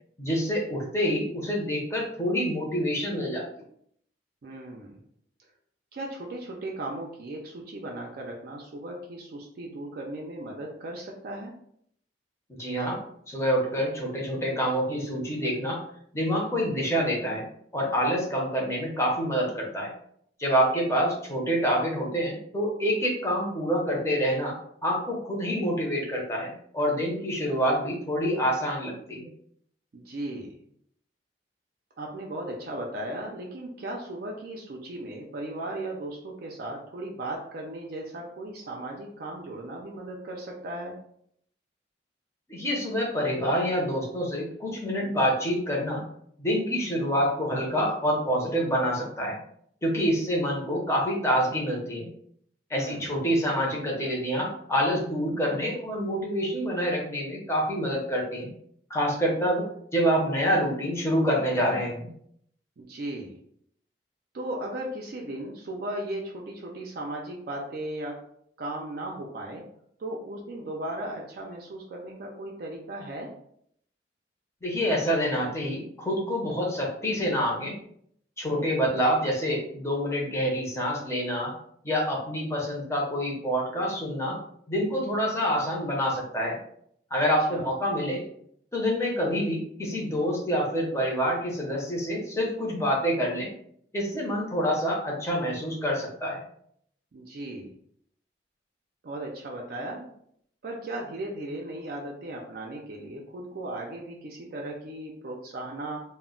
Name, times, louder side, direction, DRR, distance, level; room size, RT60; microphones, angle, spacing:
voice 1, 0.2-3.5 12.5-13.0 13.3-15.8 16.1-17.5 17.7-19.9 20.4-24.6 24.8-29.3 42.5-46.0 46.4-49.4 49.8-52.1 52.7-58.5 58.9-59.7 59.9-62.1 74.6-77.8 78.4-81.5 81.8-84.4 84.7-86.6 87.1-88.2 88.7-93.5 93.9-96.4, equal, 15° left, -2 dB, 0.6 m, -27 dB
voice 2, 4.4-5.0 5.9-11.5 29.9-30.6 32.0-41.0 52.7-53.1 62.8-63.4 64.3-68.2 68.6-69.6 70.0-73.3 87.2-87.7 97.1-97.7 99.0-100.1 100.6-106.0, right 1 dB, 55° right, -1 dB, 0.4 m, -36 dB
2.1 x 2.1 x 3.7 m, 0.68 s
head